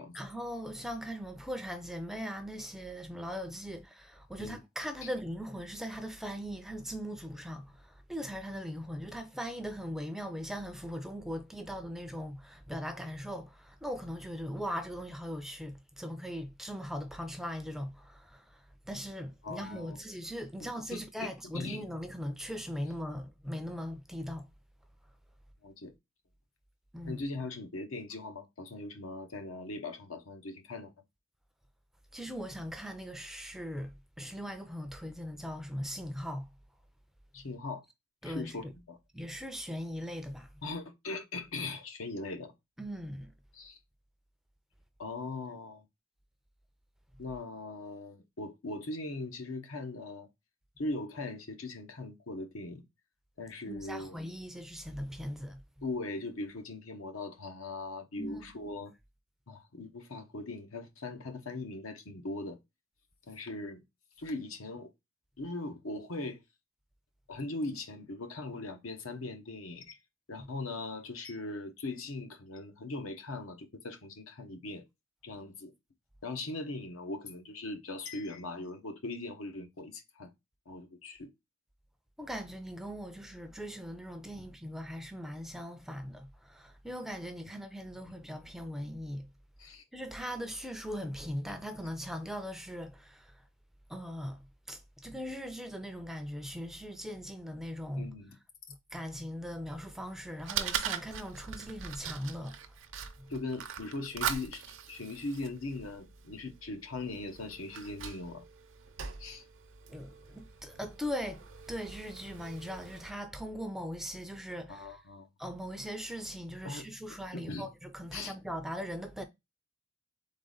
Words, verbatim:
然后像看什么破产姐妹啊那些什么老友记，我觉得他嗯看他的灵魂是在他的翻译、他的字幕组上，那个才是他的灵魂，就是他翻译的很惟妙惟肖，很符合中国地道的那种表达感受。那我可能觉得哇，这个东西好有趣，怎么可以这么好的 punch line 这种？但是你让我哦，自己去，你让我自己去 get，我的英语能力可能确实没那么没那么地道。了解。那你嗯。最近还有什么别的电影计划吗？打算有什么在你的列表上打算最近看的呢？其实我想看那个是是另外一个朋友推荐的，叫什么信号？信号是对，说什么也是悬疑类的吧？的？悬疑类的。嗯，哦，那我我最近其实看的，就是有看一些之前看过的电影，但是在回忆一些之前的片子。对，就比如说今天魔盗团啊，比如嗯，说啊一部法国电影，它翻它的翻译名还挺多的，但是就是以前就是我会很久以前，比如说看过两遍三遍电影，然后呢，就是最近可能很久没看了，就会再重新看一遍这样子。然后新的电影呢，我可能就是比较随缘吧，有人给我推荐或者有人跟我一起看，然后我就会去。我感觉你跟我就是追求的那种电影品格还是蛮相反的，因为我感觉你看的片子都会比较偏文艺，就是它的叙述很平淡，它可能强调的是，呃，就跟日剧的那种感觉，循序渐进的那种嗯，感情的描述方式。然后我就喜欢看那种冲击力很强的。就跟你说循序循序渐进的，你是指常年也算循序渐进的吗？呃，对对，日剧嘛，你知道，就是它通过某一些就是啊，呃某一些事情，就是叙述出来了以后，就是可能他想表达的人的本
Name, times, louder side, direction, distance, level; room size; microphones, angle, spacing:
voice 1, 0.1-7.7 8.1-18.4 18.9-24.4 26.9-27.2 32.1-33.9 34.2-36.5 38.2-38.5 39.1-40.5 42.8-43.3 53.7-55.6 58.2-58.4 82.2-89.3 89.9-93.3 93.9-94.4 94.7-98.1 98.9-102.5 109.9-114.9 115.4-117.7 118.0-119.2, equal, ahead, 0.4 m, -40 dB
voice 2, 19.4-20.0 20.6-21.8 25.6-25.9 27.0-30.9 37.3-37.8 38.2-39.0 40.6-42.5 43.5-43.8 45.0-45.8 47.2-50.3 50.8-52.8 53.4-54.2 55.8-58.9 59.5-62.6 63.3-63.8 64.2-64.9 65.4-66.4 67.3-70.0 70.3-74.8 75.2-75.7 76.2-80.3 80.7-81.3 84.4-84.5 88.1-88.2 89.6-89.8 98.0-98.4 103.3-108.4 109.2-109.4 114.7-115.3 116.6-117.7 118.1-118.4, left 2 dB, 80° left, 0.9 m, -40 dB
Fire, 99.7-113.1, right 8 dB, 65° right, 0.6 m, -41 dB
3.8 x 3.6 x 3.8 m
head